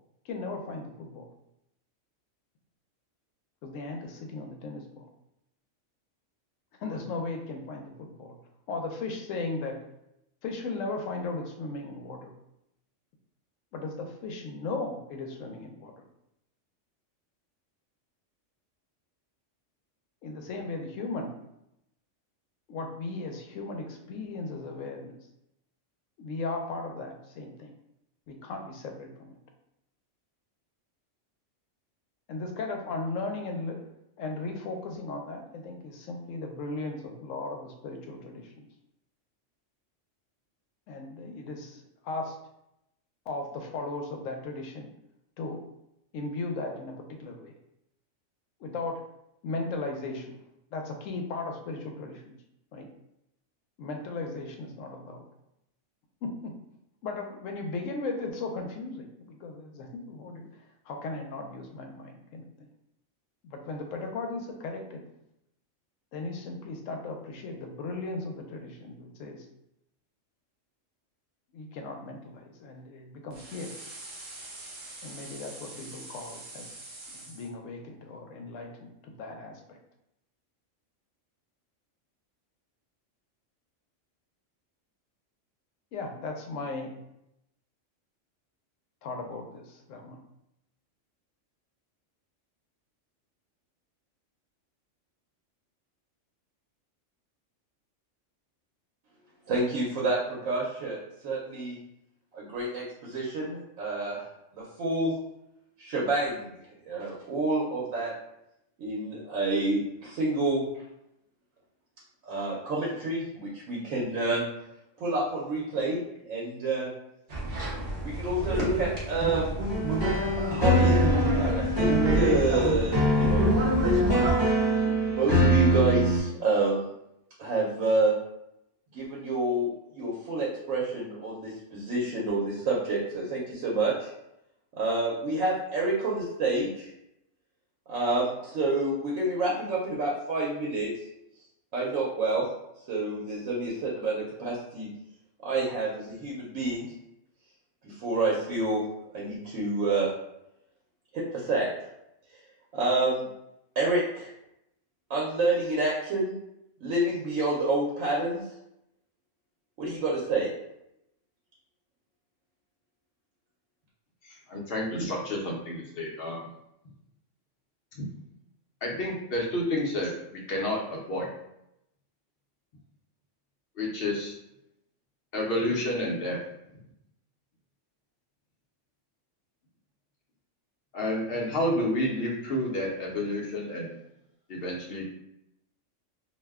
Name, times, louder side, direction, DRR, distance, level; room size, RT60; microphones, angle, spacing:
voice 1, 0.3-1.3 3.6-5.1 6.8-8.3 8.7-9.8 10.4-12.3 13.7-15.9 20.2-21.3 22.7-25.2 26.2-27.7 28.3-29.3 32.3-33.8 34.2-38.7 40.9-42.4 43.3-44.9 45.4-45.6 46.1-47.5 48.6-49.0 49.4-50.3 50.7-52.3 52.7-52.9 53.8-55.2 56.2-56.5 57.0-60.5 60.9-62.4 63.4-65.0 66.1-69.5 71.5-73.7 75.0-76.7 77.3-79.6 85.9-87.0 89.0-90.2, left 3 dB, 85° left, 3 dB, 0.9 m, -36 dB
sound 1, 73.3-77.5, right 2 dB, 55° right, 1.0 m, -44 dB
voice 2, 99.5-101.0 101.2-101.8 102.3-104.3 104.5-105.2 105.8-106.5 106.9-108.1 108.8-110.7 112.2-114.4 115.0-116.0 116.3-116.9 118.0-119.5 120.5-123.5 124.8-126.9 127.4-128.2 128.9-134.1 134.7-136.9 137.9-140.9 141.7-142.5 142.9-144.9 145.4-146.9 147.8-148.9 149.1-150.1 151.1-151.7 152.7-153.3 153.8-154.3 155.1-156.3 156.8-158.4 159.8-160.5, right 2 dB, 90° right, -5 dB, 1.1 m, -28 dB
People chatting on the ferry boat to Kalangala in Uganda, 117.3-124.3, equal, 40° right, 0.6 m, -28 dB
sound 2, 119.7-126.2, equal, 20° right, 1.0 m, -24 dB
voice 3, 164.2-166.4 167.9-168.0 168.8-171.3 173.8-174.4 175.3-176.4 180.9-184.0 184.5-185.1, left 1 dB, 55° left, -1 dB, 0.8 m, -30 dB
2.6 x 2.1 x 3.4 m, 0.82 s
omnidirectional pair, 1.3 m